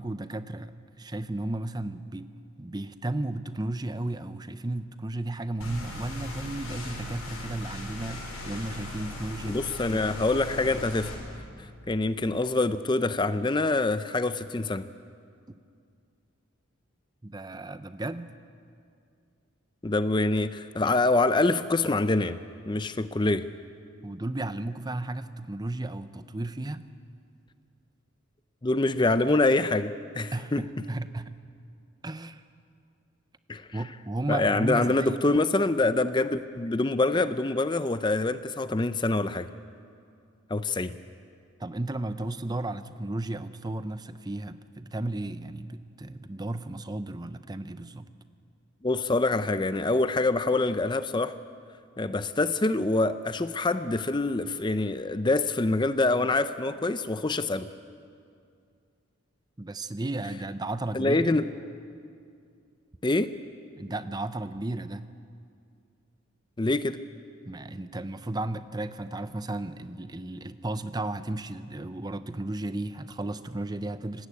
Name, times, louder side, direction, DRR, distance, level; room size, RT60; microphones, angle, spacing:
voice 1, 0.0-2.3 2.6-9.6 9.9-10.0 17.2-18.3 24.0-26.8 30.3-31.3 32.0-32.4 33.7-35.2 41.6-48.1 59.6-61.3 63.8-65.0 67.4-74.3, right 2 dB, 20° right, 12 dB, 0.6 m, -34 dB
sound 1, 5.6-11.1, left 1 dB, 85° left, 6.8 m, -38 dB
voice 2, 9.5-11.1 11.9-14.9 19.8-22.4 22.7-23.5 28.6-30.7 33.5-33.8 34.3-39.5 40.5-41.0 48.8-51.3 52.0-57.7 60.9-61.5 63.0-63.3 66.6-67.0, left 2 dB, 20° left, 12 dB, 0.5 m, -25 dB
26.0 x 19.5 x 8.4 m, 2.4 s
head